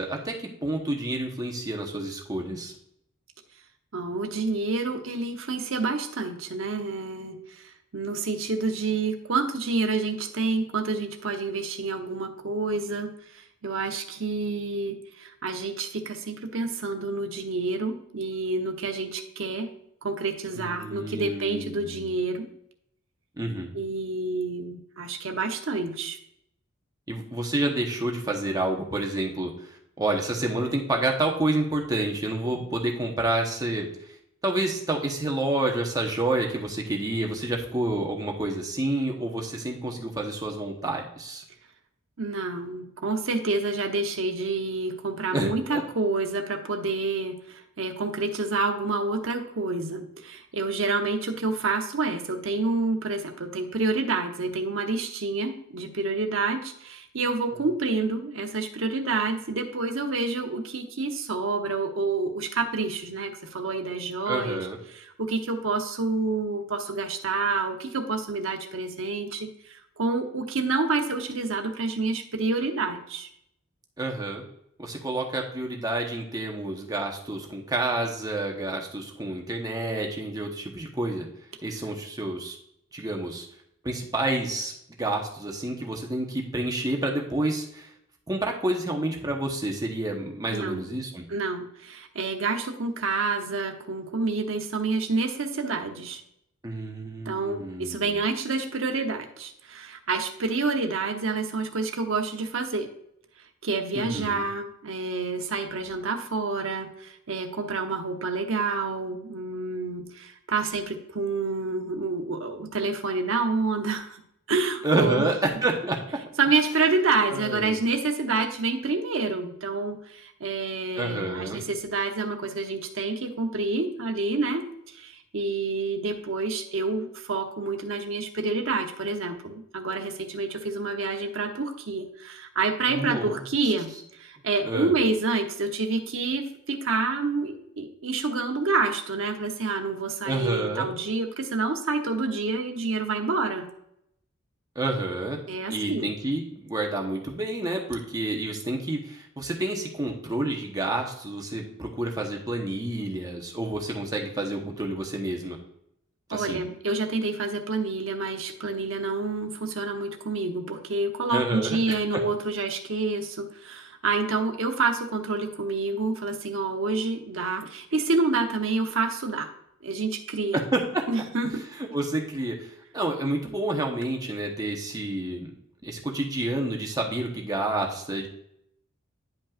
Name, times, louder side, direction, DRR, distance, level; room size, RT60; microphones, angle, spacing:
voice 1, 0.0-2.7 20.6-22.1 23.4-23.8 27.1-34.1 34.4-41.4 45.3-45.8 64.3-64.8 74.0-74.4 74.8-81.3 81.6-82.5 82.9-83.5 83.8-84.7 85.0-87.9 88.3-91.2 96.6-98.2 103.9-104.5 114.8-116.2 117.3-117.8 121.0-121.6 132.9-133.5 134.6-134.9 140.3-140.9 144.7-145.4 145.7-155.6 156.3-156.6 161.3-162.2 170.5-171.0 171.8-175.5 175.8-178.3, right 2 dB, 20° right, 1 dB, 1.0 m, -29 dB
voice 2, 3.9-7.6 7.9-19.7 20.0-22.5 23.7-26.2 32.4-32.7 42.2-64.6 64.9-73.3 90.5-90.8 91.3-96.2 97.2-102.9 103.6-114.2 114.5-115.3 116.4-124.6 124.9-133.9 134.2-143.7 145.5-146.1 156.3-169.5 169.8-170.6 171.1-171.6, right 3 dB, 75° right, 5 dB, 0.9 m, -28 dB
10.5 x 5.3 x 2.5 m, 0.74 s
head